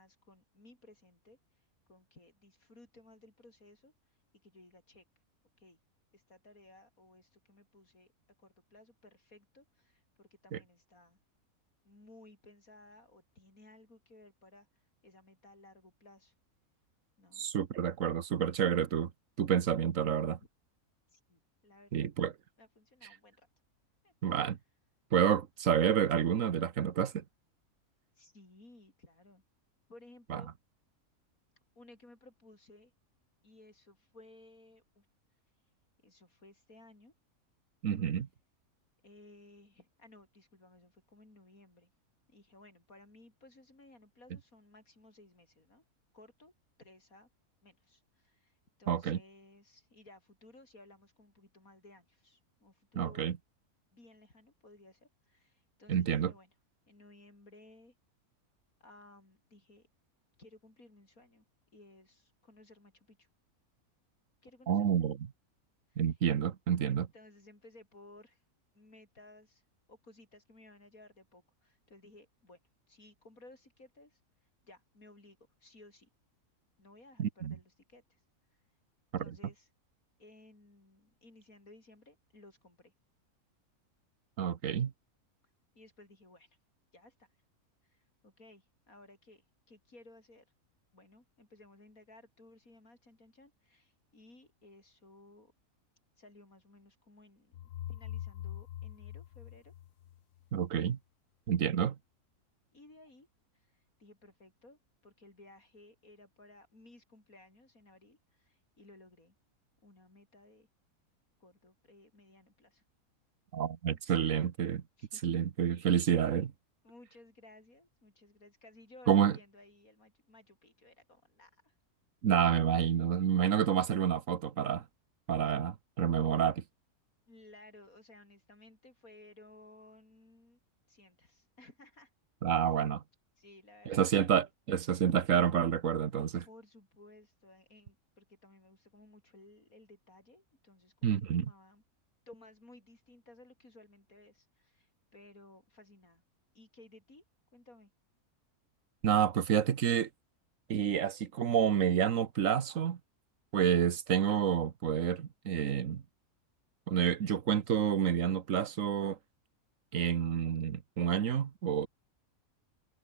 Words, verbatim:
más con mi presente, con que disfrute más del proceso y que yo diga, check, ok, esta tarea o esto que me puse a corto plazo, perfecto, porque también sí. está muy pensada o tiene algo que ver para esa meta a largo plazo, ¿no? Súper de acuerdo, súper chévere tu, tu pensamiento, la verdad. Sí, la verdad, Y pues, me ha funcionado un buen rato. man, ¿puedo saber alguna de las que anotaste? Sí, claro. Por ejemplo, Va, una que me propuse, y eso fue, uf, eso fue este año. ujú, Eh, ah, no, discúlpame, eso fue como en noviembre. Y dije, bueno, para mí, pues ese mediano plazo sí, son máximo seis meses, ¿no? Corto, tres a menos. ok, Entonces, y ya futuro, si hablamos con un poquito más de años, un ok, futuro bien lejano podría ser. Entonces dije, entiendo. bueno, en noviembre am, dije, quiero cumplirme un sueño y es conocer Machu Picchu. Quiero conocerlo. Oh, entiendo, entiendo. Entonces empecé por metas o cositas que me iban a llevar de a poco. Entonces dije, bueno, si compro los tiquetes, ya, me obligo, sí o sí. No voy a dejar Ujú, perder los tiquetes. correcto. Entonces, en, iniciando diciembre, los compré. Ok, Y después dije, bueno, ya está. Ok, ahora qué, ¿qué quiero hacer? Bueno, empecemos a indagar tours y demás, chan, chan, chan. Y eso salió más o menos como en finalizando enero, febrero. ok, entiendo. Y de ahí dije, perfecto, porque el viaje era para mis cumpleaños en abril y lo logré. Una meta de corto, eh, mediano plazo. Oh, excelente, excelente. Felicidades. Muchas gracias, muchas gracias. Casi lloro ¿Cómo es? viendo ahí el Machu, Machu Picchu, era como nada. Nada, me imagino. Me imagino que tomaste alguna foto para, para rememorar. Claro, o sea, honestamente fueron cientos. Ah, bueno. Sí, la Esas verdad. cintas, esas cintas quedaron para el recuerdo entonces. Por supuesto, en- porque también me gusta como mucho el, el detalle, entonces como que Ujú. tomaba tomas muy distintas a lo que usualmente ves, pero fascinada. ¿Y qué hay de ti? Cuéntame. Nada, pues fíjate que y así como mediano plazo, pues tengo poder, eh, bueno, yo yo cuento mediano plazo en un año o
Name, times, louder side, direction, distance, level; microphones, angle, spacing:
voice 1, 0.0-4.2 4.4-5.0 5.6-5.8 6.1-8.1 8.4-11.2 11.8-14.7 15.0-16.3 17.2-17.5 20.4-20.5 21.1-22.0 22.6-23.5 24.0-24.5 28.1-29.4 29.9-30.5 31.7-32.9 33.4-35.1 36.0-37.1 39.0-41.9 42.3-45.8 46.1-46.5 46.8-47.3 47.6-53.3 53.9-56.5 56.9-57.9 58.8-59.9 60.4-61.4 61.7-63.3 64.4-64.9 65.9-66.0 66.9-68.4 68.7-69.6 69.9-72.6 72.9-74.2 74.6-76.1 76.8-78.2 78.5-78.6 79.2-79.7 80.2-82.9 85.7-86.6 86.9-87.3 87.8-90.5 90.9-95.5 96.2-99.7 102.7-103.3 103.5-109.3 109.8-110.7 111.4-112.8 115.0-115.4 116.8-121.8 127.3-130.6 130.9-132.1 132.5-132.8 133.4-134.3 136.5-141.8 142.3-146.2 146.5-147.2 147.5-147.9, left 2 dB, 65° left, 6.7 m, -58 dB
voice 2, 17.4-19.1 19.4-20.4 21.9-22.3 24.2-24.6 25.1-27.2 30.3-30.4 37.8-38.3 48.9-49.2 53.0-53.3 55.9-56.3 64.7-65.1 66.0-67.0 77.2-77.5 84.4-84.9 100.5-101.0 101.5-102.0 113.5-114.8 115.2-116.5 119.1-119.3 122.2-124.8 125.3-126.6 132.4-133.0 133.9-136.4 141.0-141.4 149.0-150.1 150.7-153.0 153.5-156.0 156.9-159.2 159.9-161.9, right 8 dB, 60° right, 1.4 m, -29 dB
sound 1, 97.5-100.4, left 12 dB, 90° left, 1.3 m, -43 dB
omnidirectional pair, 1.6 m